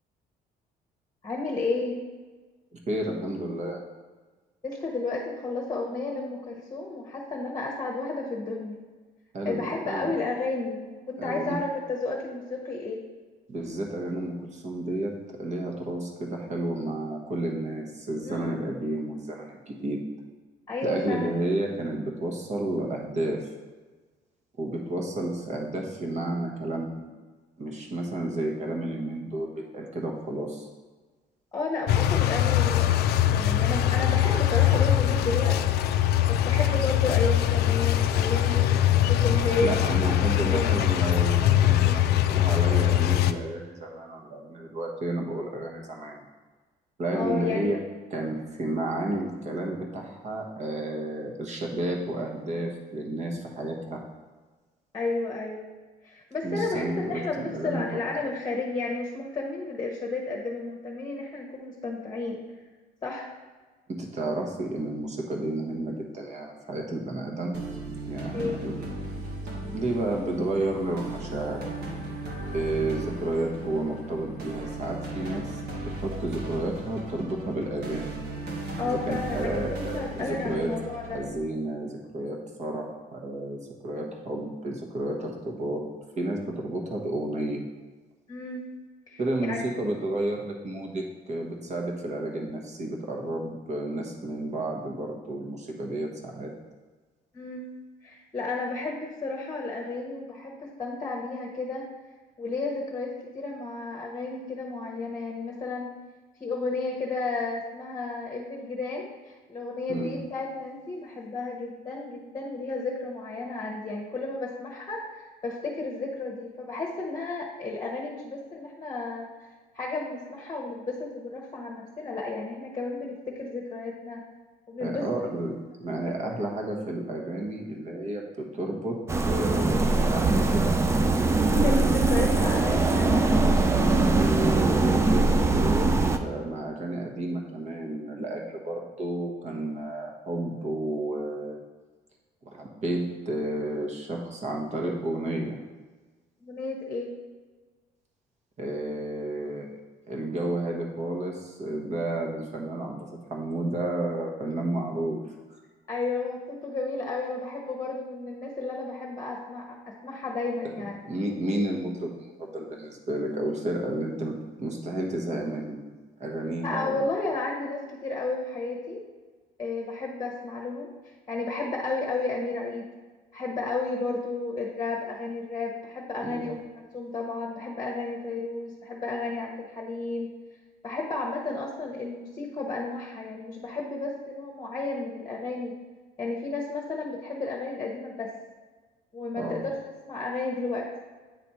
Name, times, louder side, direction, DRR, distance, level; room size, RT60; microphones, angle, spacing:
voice 1, 1.2-1.9 4.6-8.8 9.4-13.0 18.2-18.7 20.7-21.3 31.5-35.7 36.3-40.1 40.4-40.7 47.1-47.7 54.9-55.6 56.0-62.4 63.0-63.3 68.3-68.6 78.8-81.2 88.3-88.6 89.1-89.6 97.3-97.6 98.0-101.9 102.4-105.9 106.4-119.5 119.7-124.2 124.7-125.1 126.2-126.3 131.5-133.4 146.4-147.1 155.9-159.8 160.0-161.0 166.6-169.0 169.6-172.8 173.3-180.3 180.8-185.7 186.2-188.3 189.1-189.7 190.0-190.9, left 3 dB, 25° left, -1 dB, 1.1 m, -32 dB
voice 2, 2.9-3.8 9.3-10.1 11.2-11.6 13.5-20.0 20.8-23.5 24.6-27.1 27.6-30.7 39.6-46.2 47.0-47.8 48.1-54.0 56.4-58.0 63.9-67.6 68.1-68.8 69.7-71.6 72.4-78.2 78.9-80.8 81.1-85.9 86.2-87.6 89.2-96.5 109.9-110.2 124.8-125.5 125.8-130.8 134.1-135.9 136.2-141.6 142.4-145.6 148.6-149.7 150.0-155.2 160.6-165.9 166.2-167.1 176.2-176.5 189.4-189.6, right 1 dB, 45° right, 1 dB, 1.3 m, -31 dB
sound 1, 31.9-43.3, left 12 dB, 70° left, 0.4 m, -22 dB
sound 2, 67.5-81.3, right 1 dB, 70° right, 1.4 m, -36 dB
sound 3, 129.1-136.2, right 3 dB, 15° right, 0.4 m, -22 dB
9.1 x 3.3 x 4.3 m, 1.3 s
cardioid pair, 110°, 17 cm